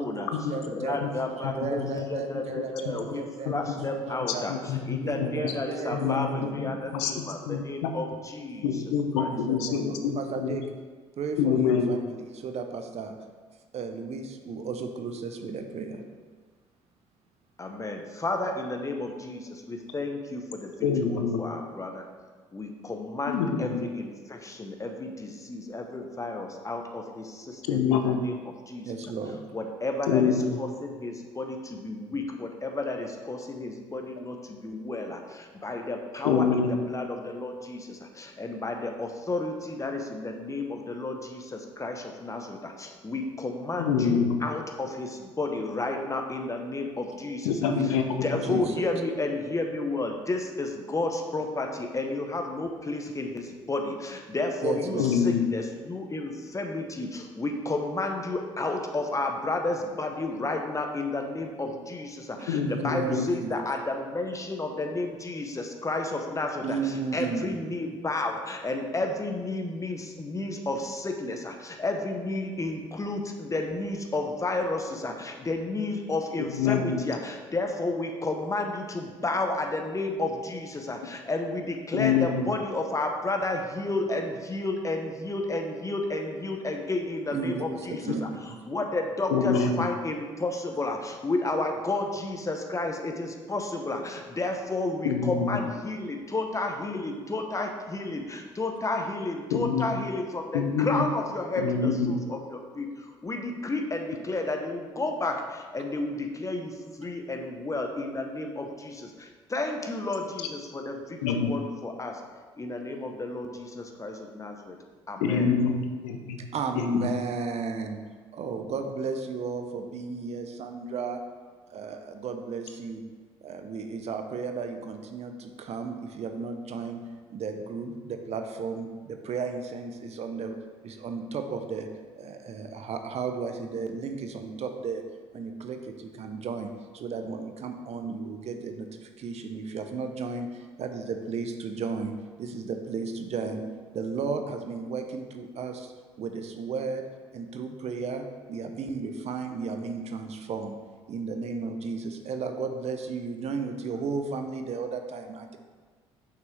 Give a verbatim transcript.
We flush them out in the name that is above every other name, the name of Jesus Christ. Pastor Dick, pray for my family so that Pastor uh, Louis will also close us with a prayer. Amen. Father, in the name of Jesus, we thank you for the victory for our brother. We command every infection, every disease, every virus out of his system in the name of Jesus. Yes, Lord. Whatever that is causing his body to be weak, whatever that is causing his body not to be well, by the power in the blood of the Lord Jesus and by the authority that is in the name of the Lord Jesus Christ of Nazareth, we command you out of his body right now in the name of Jesus. Devil, hear me and hear me well. This is God's property and you have no place in his body. Therefore, you sickness, you infirmity, we command you out of our brother's body right now in the name of Jesus. The Bible says that at the mention of the name Jesus Christ of Nazareth, every knee bow and every knee means knees of sickness. Every knee includes the knees of viruses, the knees of infirmity. Therefore, we command you to bow at the name of Jesus, and we declare the body of our brother healed and healed and healed and healed and healed again in the name of Jesus. What the doctors find impossible, with our God Jesus Christ, it is possible. Therefore, we command healing, total healing, total healing, total healing, total healing from the crown of your head to the soles of your feet. We decree and declare that they will go back and they will declare you free and well in the name of Jesus. Thank you, Lord Jesus, for the victory won for us. In the name of the Lord Jesus Christ of Nazareth. Amen. Amen. Oh, God bless you all for being here. Sandra, uh, God bless you. Uh, we, it's our prayer that you continue to come. If you have not joined the group, the platform, the prayer incense is on the is on top of the. Uh, how, how do I say the link is on top there. When you click it, you can join so that when we come on, you will get a notification. If you have not joined, that is the place to join. This is the place to join. The Lord has been working through us with His word, and through prayer, we are being refined, we are being transformed in the name of Jesus. Ella, God bless you. You joined with your whole family the other time. I think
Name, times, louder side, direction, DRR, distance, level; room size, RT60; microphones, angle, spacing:
voice 1, 0.0-1.0 1.4-3.6 4.0-4.5 5.0-6.9 9.3-10.7 11.2-13.1 13.7-16.1 28.8-29.5 47.7-47.9 48.4-48.8 54.6-55.2 62.4-63.5 66.6-67.5 87.3-88.2 88.5-88.6 116.5-118.0 118.3-121.2 121.7-123.1 123.4-130.6 130.8-135.0 135.3-142.1 142.4-145.9 146.2-150.8 151.1-155.6, right 4 dB, 50° right, 6 dB, 0.7 m, -34 dB
voice 2, 0.7-4.5 4.9-8.7 9.2-9.3 17.6-22.0 22.5-28.4 28.7-28.9 29.5-30.3 30.6-47.7 48.2-112.2 112.6-114.8 115.1-115.5, left 2 dB, 20° left, 4 dB, 1.0 m, -32 dB
voice 3, 1.4-2.1 2.5-3.0 3.5-3.6 4.5-5.5 5.9-8.0 8.6-10.6 11.4-12.0 20.8-21.4 23.3-23.8 27.7-28.2 30.1-30.6 36.2-36.8 43.8-44.4 47.4-48.6 55.0-55.5 62.5-63.3 76.4-77.0 81.9-82.4 89.3-89.8 95.0-95.6 99.5-99.9 100.5-101.1 101.6-102.2 111.2-111.6 115.2-116.4 116.7-117.1, left 6 dB, 75° left, 5 dB, 0.6 m, -26 dB
6.0 x 5.9 x 3.3 m, 1.5 s
figure-of-eight pair, 50°, 15 cm